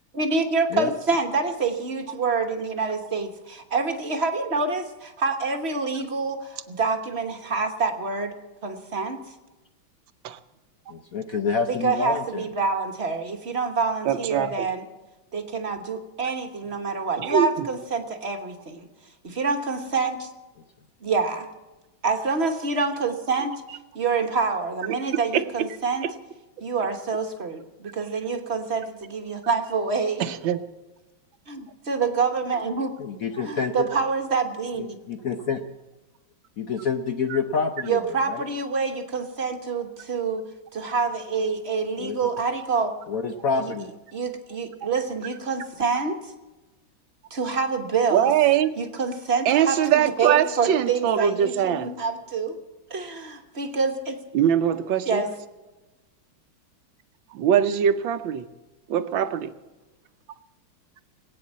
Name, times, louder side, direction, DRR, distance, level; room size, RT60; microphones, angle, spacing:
voice 1, 0.1-8.3 8.6-9.2 11.7-14.8 15.3-18.8 19.2-20.3 21.0-21.5 22.0-23.5 23.9-26.1 26.6-30.3 31.5-32.9 33.4-35.0 37.9-40.4 40.7-42.9 43.6-43.7 44.1-46.2 47.3-48.3 48.8-52.6 52.9-54.2 55.0-55.3, right 4 dB, 35° right, 5 dB, 1.2 m, -26 dB
voice 2, 10.9-12.5 33.0-33.9 34.8-35.6 36.6-38.4 42.0-42.2 43.1-43.9, left 5 dB, 60° left, 6 dB, 1.0 m, -27 dB
voice 3, 14.0-14.7 17.2-17.7 25.3-25.4 30.2-30.6 37.3-37.4 44.8-44.9 48.1-48.7 49.5-51.9 54.3-55.3 57.3-58.4 58.9-59.5, right 9 dB, 75° right, 10 dB, 1.5 m, -22 dB
20.0 x 9.0 x 7.3 m, 1.1 s
omnidirectional pair, 2.2 m